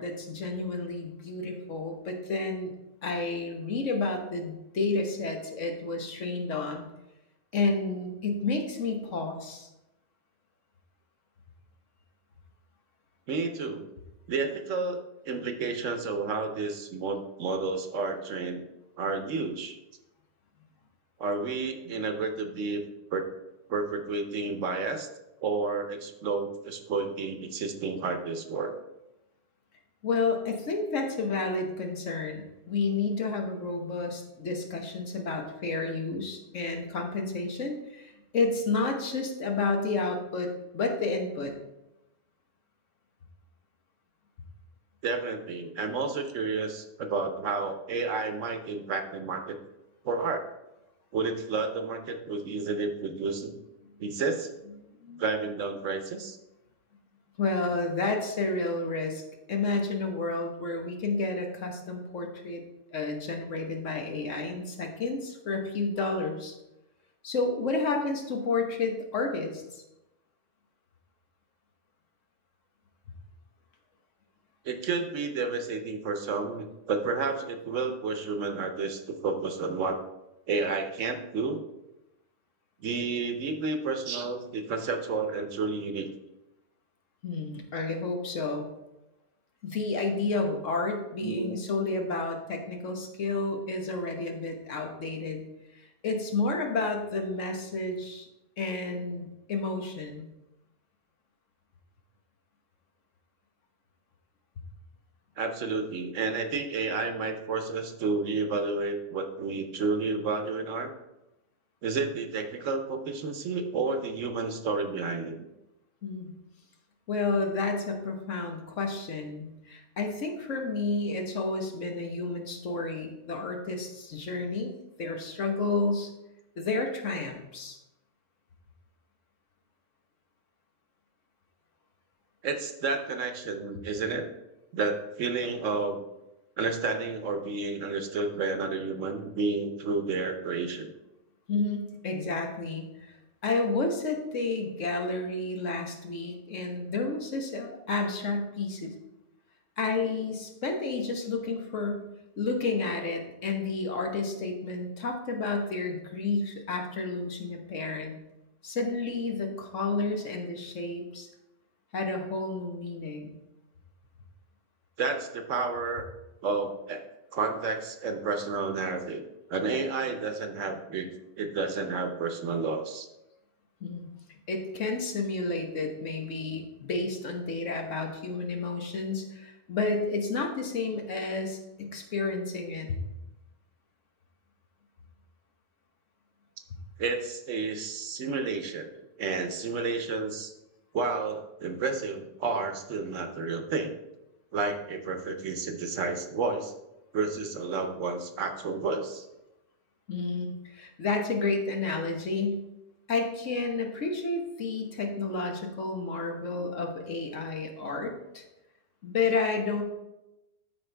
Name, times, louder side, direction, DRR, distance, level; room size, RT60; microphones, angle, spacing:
voice 1, 0.0-2.7 3.0-6.9 7.5-9.7 30.0-40.5 40.7-41.6 55.0-55.2 57.4-59.2 59.5-62.6 62.9-66.5 67.2-69.8 87.2-88.6 89.6-95.4 95.7-98.3 98.6-100.3 116.0-116.3 117.1-126.1 126.6-127.8 141.5-143.2 143.4-148.9 149.8-152.1 152.4-158.1 158.6-161.3 161.9-163.4 173.8-174.1 174.5-183.0 200.1-202.6 203.1-208.4 209.0-209.8, left 3 dB, 75° left, 3 dB, 1.5 m, -31 dB
voice 2, 13.3-13.8 14.3-18.6 19.0-19.8 21.2-22.8 23.1-23.2 23.7-25.1 25.4-28.7 45.0-49.6 50.0-50.4 51.1-53.5 54.0-54.6 55.2-56.4 74.6-80.0 80.5-81.6 82.8-86.1 91.2-91.6 105.4-110.9 111.8-115.5 132.4-134.3 134.7-136.0 136.6-140.9 165.0-166.0 166.4-167.0 167.3-169.2 169.5-171.1 171.4-173.1 187.0-188.9 189.2-190.5 190.9-194.0 194.5-196.7 197.1-199.3, right 4 dB, 75° right, 6 dB, 1.2 m, -31 dB
12.5 x 4.5 x 3.4 m, 0.94 s
omnidirectional pair, 1.3 m